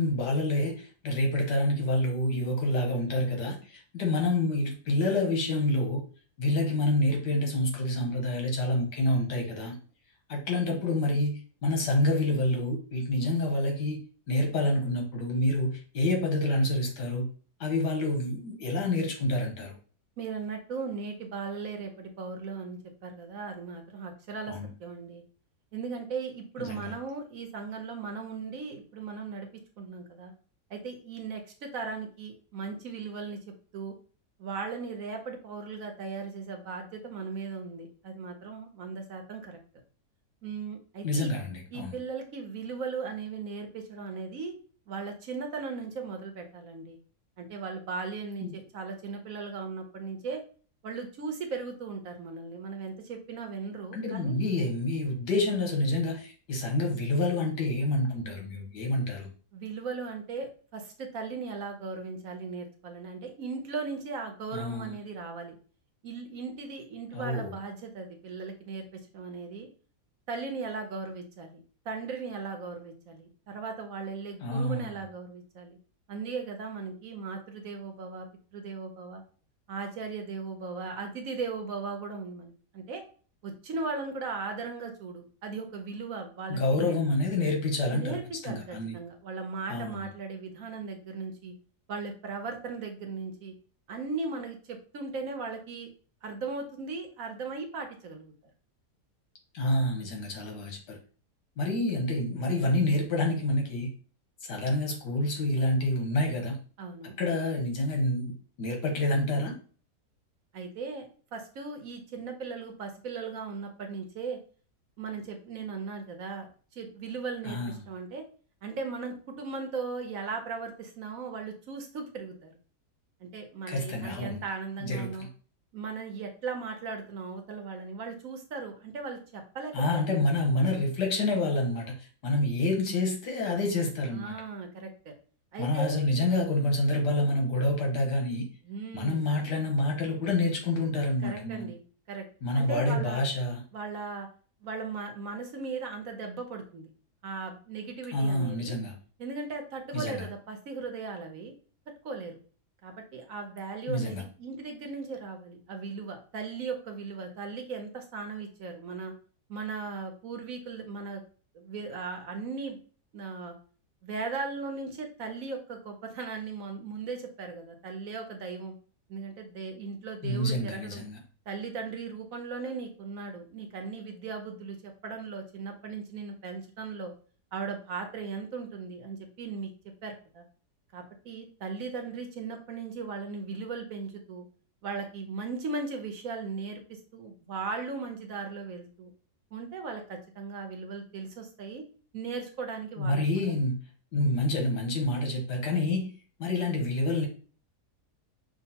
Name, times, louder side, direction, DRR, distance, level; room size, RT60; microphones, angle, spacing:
voice 1, 0.0-6.0 6.4-9.7 10.3-14.0 14.3-17.3 17.6-19.7 24.5-24.7 26.6-26.9 41.0-41.9 48.4-48.5 53.9-59.3 64.5-65.0 67.1-67.5 74.4-75.0 86.5-89.0 89.7-90.1 99.5-101.0 101.6-103.9 104.4-106.6 107.2-108.3 108.6-109.5 117.4-117.8 123.7-124.4 124.8-125.3 129.7-134.3 135.6-138.5 138.9-141.7 142.4-143.6 148.1-148.9 149.9-150.2 153.9-154.2 170.2-171.2 193.0-193.7 194.1-196.1 196.4-197.3, left 1 dB, 85° left, 1 dB, 1.7 m, -28 dB
voice 2, 20.2-25.2 25.7-29.5 29.8-30.3 30.7-33.4 33.7-33.9 34.4-39.6 40.4-41.3 41.7-44.5 44.9-47.0 47.4-50.4 50.8-54.4 59.5-65.6 66.0-69.7 70.3-75.8 76.1-78.3 78.5-79.2 79.7-83.0 83.4-87.0 87.9-91.5 91.9-93.5 93.9-95.9 96.2-98.3 106.8-107.2 110.5-114.4 115.0-118.2 118.6-122.5 123.2-125.3 125.7-130.2 134.1-135.1 135.5-136.0 138.6-139.2 141.2-141.8 142.1-142.2 142.5-143.2 143.7-144.3 144.6-146.9 147.2-148.7 149.2-151.5 152.0-152.4 152.8-159.1 159.5-161.2 161.5-162.8 163.1-163.5 164.0-168.7 169.1-171.0 171.5-177.1 177.5-179.7 180.0-180.4 180.9-184.4 184.8-189.1 189.5-191.8 192.1-193.5, right 4 dB, 65° right, 4 dB, 1.0 m, -37 dB
5.9 x 2.5 x 2.8 m, 0.40 s
omnidirectional pair, 1.8 m